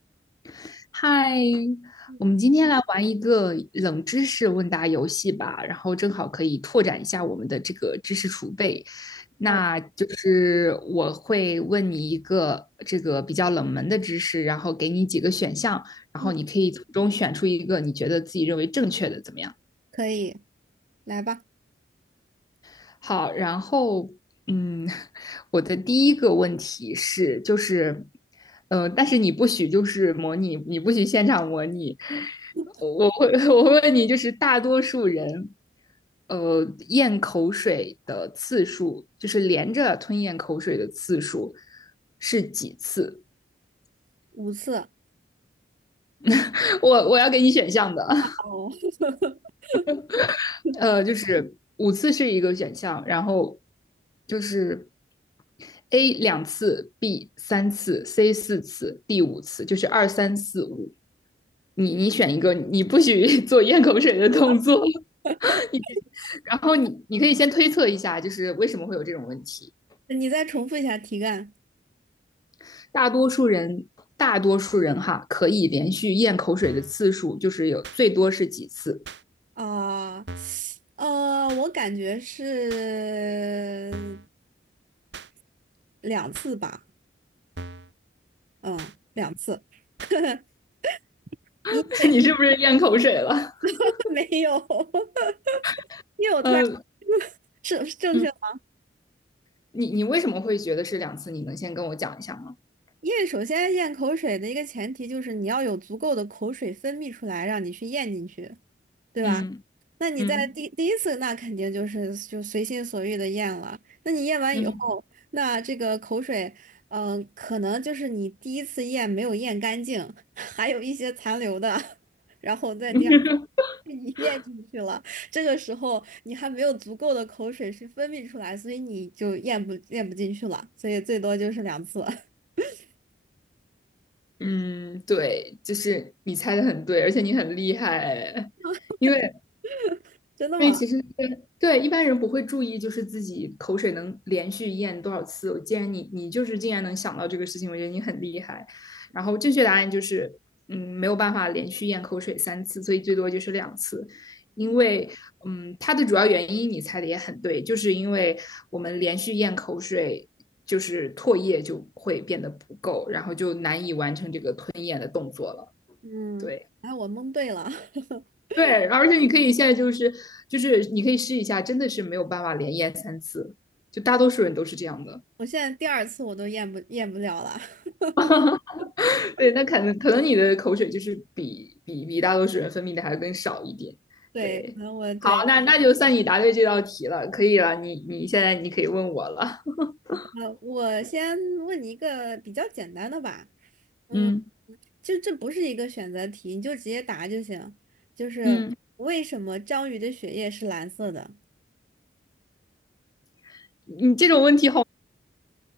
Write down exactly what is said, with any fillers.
嗨，我们今天来玩一个冷知识问答游戏吧，然后正好可以拓展一下我们的这个知识储备。嗯，那就是我会问你一个这个比较冷门的知识，然后给你几个选项，然后嗯，你可以从中选出一个你觉得自己认为正确的，怎么样？可以，来吧。好，然后嗯，我的第一个问题是，就是，呃，但是你不许就是模拟，你不许现场模拟，我会我会问你，就是大多数人，呃，咽口水的次数，就是连着吞咽口水的次数是几次？五次。我我要给你选项的。哦，呃，就是五次是一个选项，然后就是 A 两次，B 三次，C 四次，D 五次，就是二三四五。你你选一个，你不许做咽口水的动作。你然后你你可以先推测一下，就是为什么会有这种问题。你再重复一下题干。大多数人，大多数人哈，可以连续咽口水的次数就是有最多是几次？啊，呃，我感觉是两次吧。嗯，两次。你你是不是咽口水了？没有，因为我突然呃，是是正确嗯，吗？你你为什么会觉得是两次？你能先跟我讲一下吗？因为首先咽口水的一个前提就是你要有足够的口水分泌出来，让你去咽进去，对吧？嗯那你在嗯第第一次，那肯定就是就随心所欲的咽了。那你咽完以嗯后，那这个口水，嗯、可能就是你第一次咽没有咽干净，还有一些残留的，然后在第二次你咽进去了。这个时候你还没有足够的口水去分泌出来，所以你就咽不咽不进去了。所以最多就是两次。嗯，对，就是你猜的很对，而且你很厉害，因为真的吗？因为其实对一般人不会注意，就是自己口水能连续咽多少次。既然你你就是竟然能想到这个事情，我觉得你很厉害。然后正确答案就是，嗯，没有办法连续咽口水三次，所以最多就是两次。因为，嗯，它的主要原因你猜的也很对，就是因为我们连续咽口水，就是唾液就会变得不够，然后就难以完成这个吞咽的动作了。嗯，对。哎，我蒙对了。对，而且你可以现在就是就是你可以试一下，真的是没有办法连咽三次，就大多数人都是这样的。我现在第二次我都咽不咽不了了。对，那可能可能你的口水就是比比比大多数人分泌的还更少一点。对，可对，能我好，对。那那就算你答对这道题了，可以了，你你现在你可以问我了。呃，我先问你一个比较简单的吧。嗯，嗯就这不是一个选择题，你就直接答就行。就是嗯，为什么章鱼的血液是蓝色的？你这种问题好。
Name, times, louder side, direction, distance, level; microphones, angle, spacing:
voice 1, 0.5-19.5 23.0-24.2 24.5-28.1 28.7-32.5 32.8-35.5 36.3-41.5 42.2-43.2 46.2-48.4 49.9-51.5 51.8-53.6 54.3-54.8 55.6-60.9 61.8-64.9 65.4-65.8 66.2-69.6 72.6-73.8 74.2-79.0 91.6-93.5 93.8-93.9 95.6-95.8 96.4-96.8 98.1-98.3 99.7-102.5 109.2-109.6 110.2-110.5 114.5-114.7 122.9-123.8 124.2-124.3 134.4-138.5 139.0-139.3 140.6-150.4 150.7-160.2 160.7-162.6 162.8-165.7 166.4-166.6 168.6-173.5 173.9-175.2 178.2-183.9 184.4-184.7 185.2-190.3 194.1-194.4 198.4-198.7 203.9-204.8, left 3 dB, 20° left, 0.4 m, -23 dB
voice 2, 19.9-20.4 21.1-21.4 32.5-32.8 44.3-44.9 48.4-49.9 50.6-50.8 64.3-64.5 65.2-65.6 65.9-66.0 70.1-71.5 79.6-84.2 86.0-86.8 88.6-89.6 90.0-90.4 90.8-91.0 91.7-92.1 93.6-95.7 96.2-96.6 97.1-97.3 97.6-98.6 103.0-108.6 109.1-109.5 110.0-113.8 114.0-115.0 115.3-121.9 122.4-123.1 123.9-132.2 132.6-132.8 138.6-138.8 139.0-139.1 139.6-140.8 154.6-154.8 166.0-166.5 166.8-168.2 168.5-168.7 175.4-178.2 178.8-178.9 179.4-179.5 184.3-185.4 190.3-193.5 194.1-194.3 195.0-197.7 198.2-198.6 199.0-201.4, right 3 dB, 50° right, 0.8 m, -28 dB
sound 1, 76.6-77.0 77.8-78.0 79.1-79.2 80.3-80.6 81.5-81.7 82.7-82.9 83.9-84.3 85.1-85.3 86.3-86.5 87.6-87.9 88.8-89.0 90.0-90.2, right 3 dB, 85° right, 2.2 m, -39 dB
head